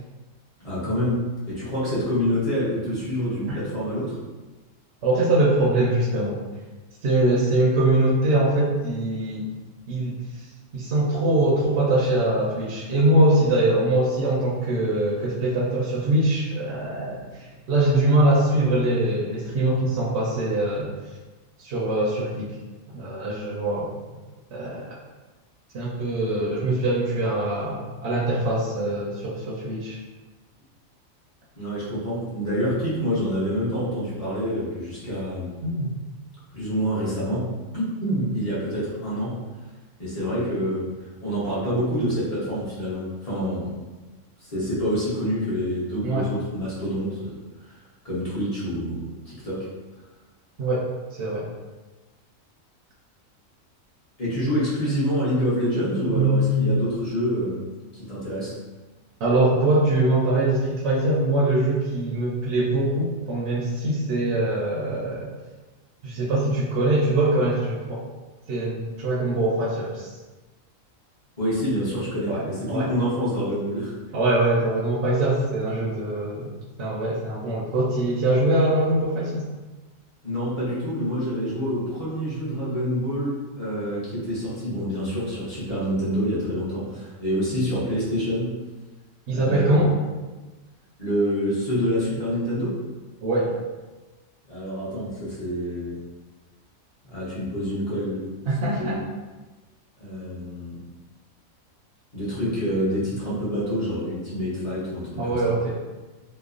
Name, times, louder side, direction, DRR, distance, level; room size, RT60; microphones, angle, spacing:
voice 1, 0.6-4.2 31.6-35.5 36.5-39.4 40.0-40.9 41.2-43.7 44.4-47.4 47.6-47.8 48.0-49.7 54.2-57.6 57.9-58.5 71.4-73.9 80.2-88.6 89.3-89.9 91.0-92.8 94.5-96.0 97.0-98.2 98.8-99.1 100.0-100.8 102.1-105.5, equal, 35° left, -10 dB, 0.7 m, -27 dB
voice 2, 5.0-6.4 7.0-9.5 9.9-10.5 10.7-20.9 21.6-22.5 22.9-23.9 24.5-25.0 25.7-30.0 35.6-35.9 46.0-46.3 50.6-50.9 51.2-51.5 56.1-56.8 59.2-65.3 66.0-68.0 68.5-70.1 72.3-72.9 74.1-79.5 89.3-89.9 93.2-93.5 98.5-99.0 105.2-105.8, right 1 dB, 65° right, -5 dB, 0.8 m, -23 dB
3.0 x 2.0 x 2.4 m, 1.2 s
omnidirectional pair, 1.4 m